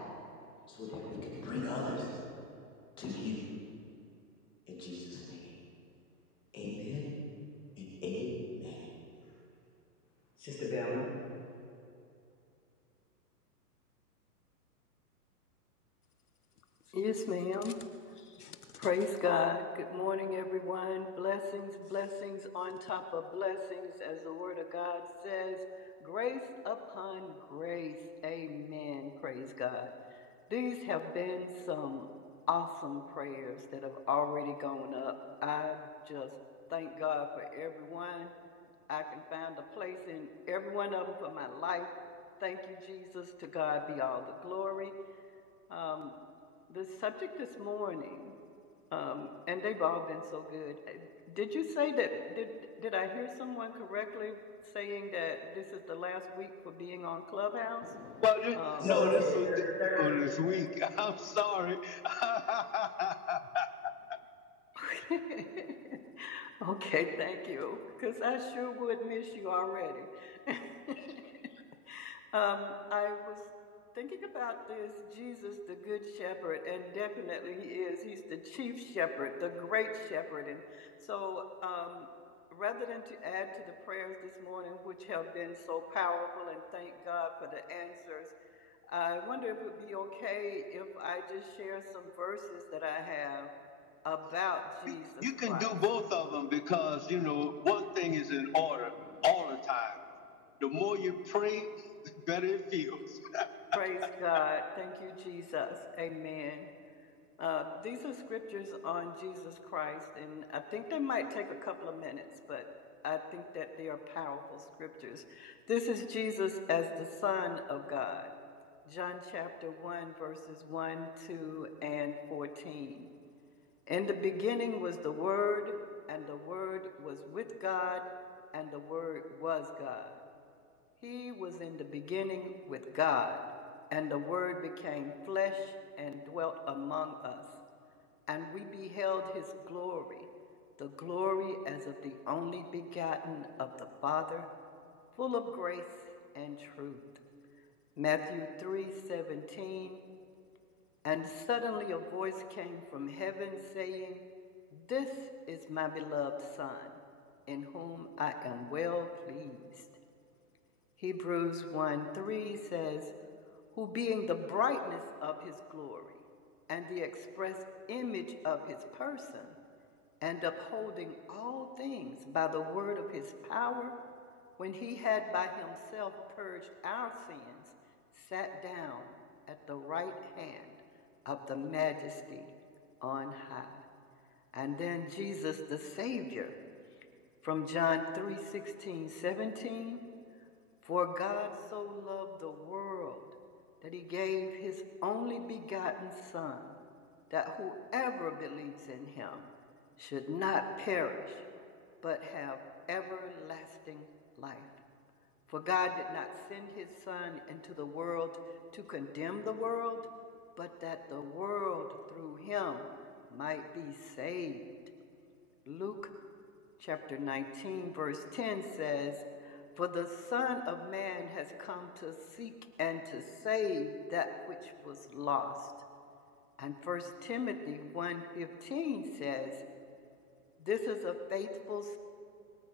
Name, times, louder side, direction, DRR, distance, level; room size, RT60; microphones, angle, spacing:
voice 1, 0.7-2.1 3.0-3.4 4.7-5.5 6.5-7.1 7.8-8.8 10.4-11.1 58.8-60.0 60.4-60.5, left 2 dB, 10° left, -4 dB, 2.1 m, -35 dB
voice 2, 16.9-17.8 18.2-25.6 26.0-28.0 28.2-30.2 30.5-32.1 32.5-35.2 35.4-36.3 36.7-38.3 38.9-41.9 42.4-44.9 45.7-46.1 46.7-48.3 48.9-54.4 54.7-57.8 58.6-58.8 64.7-71.5 71.9-73.4 73.9-82.1 82.5-88.3 88.6-93.5 94.0-95.7 103.8-106.7 107.4-112.6 113.0-118.3 118.9-123.1 123.9-125.7 126.1-128.0 128.5-130.1 131.0-133.4 133.9-137.4 138.3-140.3 140.8-144.5 145.2-145.8 146.3-147.0 148.0-150.0 151.0-154.2 154.7-156.9 157.5-159.6 161.0-163.0 163.7-166.2 166.7-167.6 167.9-169.6 170.2-173.9 174.6-176.1 176.4-177.6 178.2-179.1 179.5-180.8 181.3-182.5 183.0-183.8 184.5-186.5 187.4-190.0 190.8-193.2 193.8-196.8 197.3-199.4 200.0-201.4 202.0-202.6 202.9-204.1 204.4-204.7 205.5-208.3 208.7-210.0 210.6-212.8 213.3-214.6 215.7-216.0 216.8-222.5 222.8-225.7 226.6-229.6 230.6-232.0, left 7 dB, 70° left, 8 dB, 1.6 m, -37 dB
voice 3, 57.8-59.5 60.0-64.2 94.9-100.0 100.6-104.1, left 9 dB, 45° left, 11 dB, 0.8 m, -33 dB
24.0 x 13.0 x 4.5 m, 2.6 s
hypercardioid pair, 170°, 47 cm